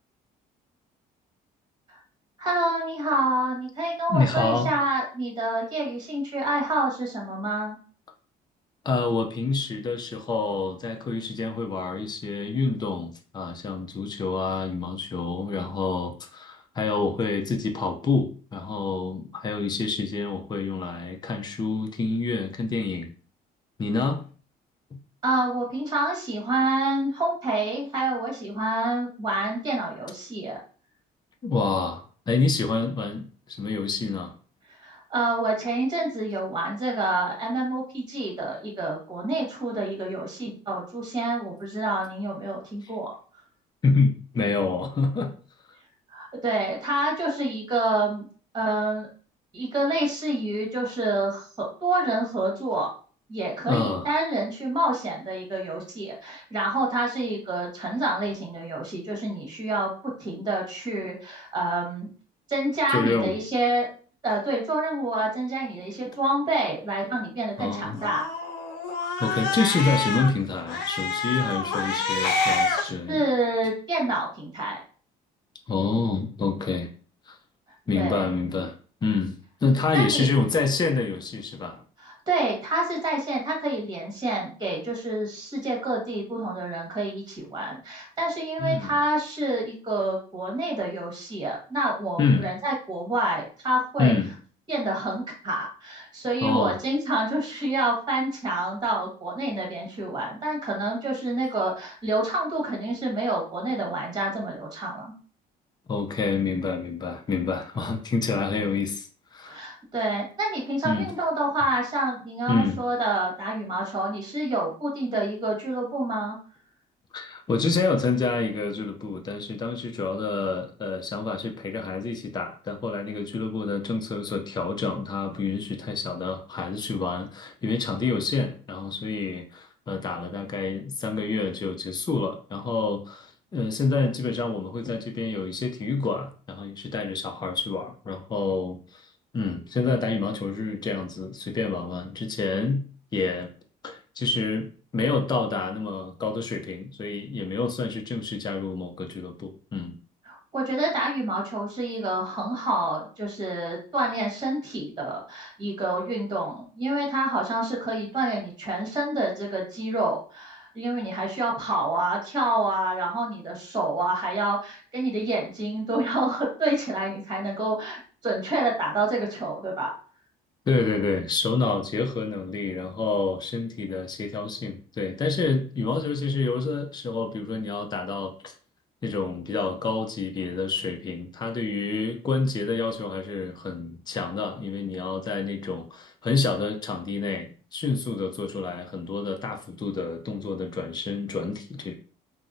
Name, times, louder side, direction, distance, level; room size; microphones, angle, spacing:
voice 1, 2.4-7.8 25.2-30.6 34.8-43.1 46.1-48.3 48.5-49.1 49.5-52.9 53.3-62.1 62.5-63.9 64.2-68.2 72.7-74.8 77.9-78.2 79.9-80.3 82.0-94.1 94.7-105.0 109.5-116.4 150.3-169.9, right 2 dB, 25° right, 1.1 m, -28 dB
voice 2, 4.1-4.7 8.8-23.1 23.8-24.2 31.4-34.3 42.8-42.9 43.8-45.3 53.7-54.1 62.9-63.4 67.6-68.0 69.2-73.2 75.7-76.9 77.3-77.4 77.9-78.7 79.0-81.8 88.6-89.0 92.2-92.5 94.0-94.3 96.4-96.8 105.9-109.6 110.8-111.1 112.5-112.8 117.1-139.1 139.3-142.8 143.1-143.5 143.8-144.7 144.9-150.0 170.7-178.5 179.0-191.9, left 4 dB, 25° left, 0.5 m, -27 dB
Cat, 68.0-70.3 70.7-72.8, left 4 dB, 90° left, 0.6 m, -27 dB
3.4 x 2.0 x 2.6 m
cardioid pair, 110°, 17 cm